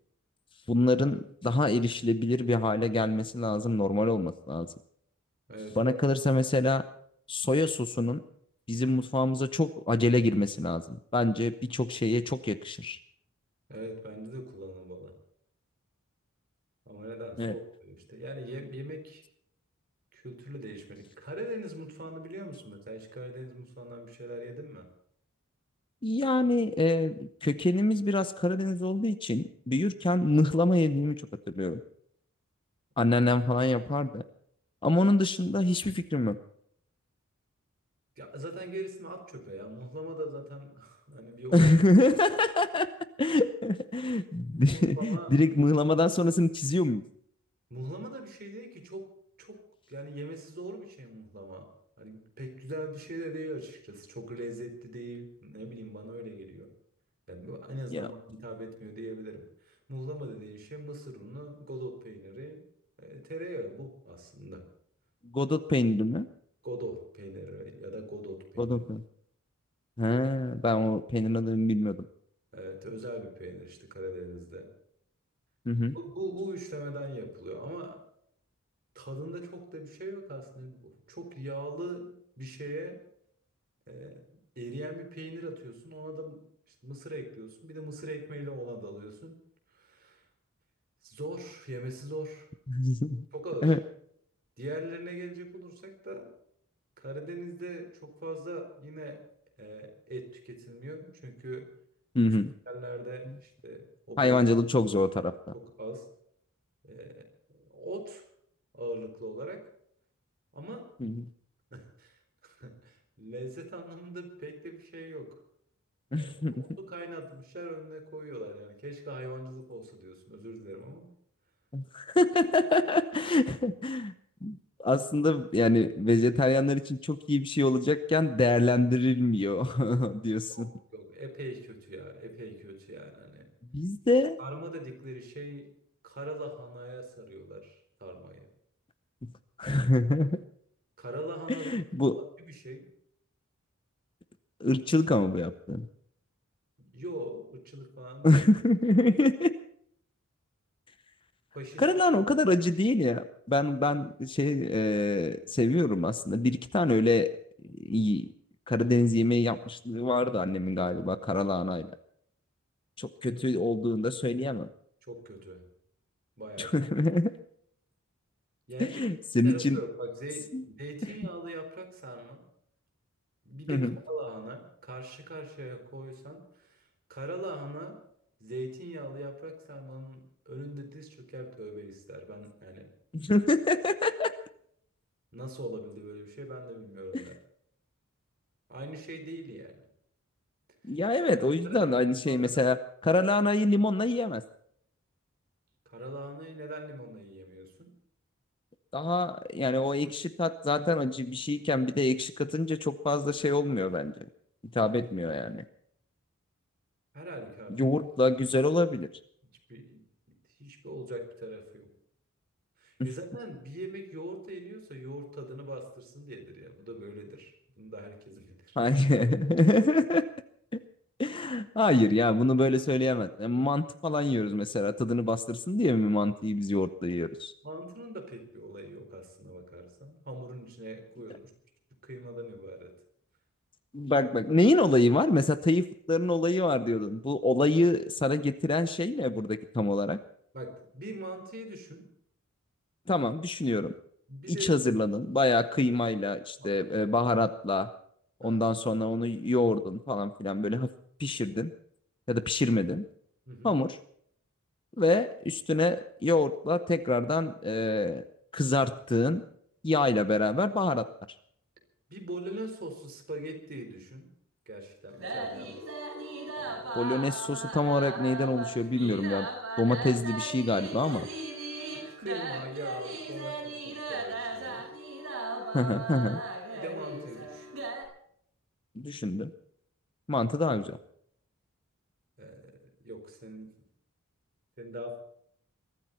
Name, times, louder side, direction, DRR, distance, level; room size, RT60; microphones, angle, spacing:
voice 1, 0.7-4.7 5.8-6.8 7.3-8.2 8.7-13.0 17.4-17.6 26.0-31.2 31.5-31.8 33.0-34.2 34.8-36.3 41.5-42.9 43.2-47.0 57.9-58.1 65.2-66.3 68.6-69.0 70.0-72.0 75.7-75.9 92.7-93.2 93.6-93.8 102.1-102.5 104.2-105.3 111.0-111.2 116.1-116.5 121.7-124.1 124.4-130.7 133.7-134.4 139.6-140.4 141.5-142.2 144.6-145.9 148.2-149.5 151.8-157.3 157.8-158.3 158.7-161.9 163.0-164.7 166.6-167.3 168.8-169.8 170.5-170.6 171.0-171.1 173.7-173.9 183.1-184.3 187.1-187.2 190.9-192.8 193.0-194.4 198.9-204.2 204.7-205.6 207.7-209.1 213.0-213.1 218.8-220.2 221.2-227.5 233.9-240.2 243.1-243.9 244.5-247.9 248.4-250.9 251.2-251.7 252.3-253.0 253.6-254.0 255.0-258.2 258.5-259.4 259.8-261.0 267.0-269.5 269.8-271.3 275.7-276.4 279.0-279.5 280.3-281.0, left 2 dB, 25° left, 13 dB, 0.7 m, -26 dB
voice 2, 5.5-6.0 13.7-15.1 16.9-19.2 20.1-24.9 38.2-41.7 44.7-45.3 47.7-49.1 49.4-49.6 49.9-51.7 52.0-56.7 57.3-62.6 63.0-64.7 66.6-68.8 72.5-74.7 75.9-78.0 78.9-83.0 83.9-84.2 84.6-86.4 86.8-89.4 89.7-90.2 91.0-92.5 93.3-93.8 94.6-96.3 97.0-99.2 99.6-101.7 102.2-102.3 102.7-104.4 105.5-106.1 106.8-107.2 107.5-108.3 108.7-109.6 110.5-110.9 111.7-112.1 112.4-115.4 116.1-121.1 130.5-130.7 130.9-133.5 134.4-135.7 136.0-138.5 141.0-141.7 142.0-142.9 146.9-148.4 151.5-151.8 152.1-152.5 163.3-163.5 165.1-165.6 166.4-166.7 168.7-172.4 173.4-176.8 177.1-178.0 178.4-182.9 185.3-187.3 188.7-189.8 191.6-192.0 192.3-192.7 195.9-197.9 207.1-207.9 209.7-210.0 210.6-211.9 212.8-218.8 227.6-231.5 232.0-232.9 240.5-242.1 244.3-244.7 246.6-246.8 248.4-248.6 253.5-253.8 262.1-264.3 264.7-265.8 266.6-267.0 271.9-274.9 276.7-277.6 282.4-282.7 283.0-283.7 284.8-285.2, right 1 dB, 45° right, 4 dB, 4.5 m, -41 dB
sound 1, 265.1-278.0, right 3 dB, 65° right, 7.0 m, -37 dB
22.5 x 14.0 x 4.3 m, 0.66 s
head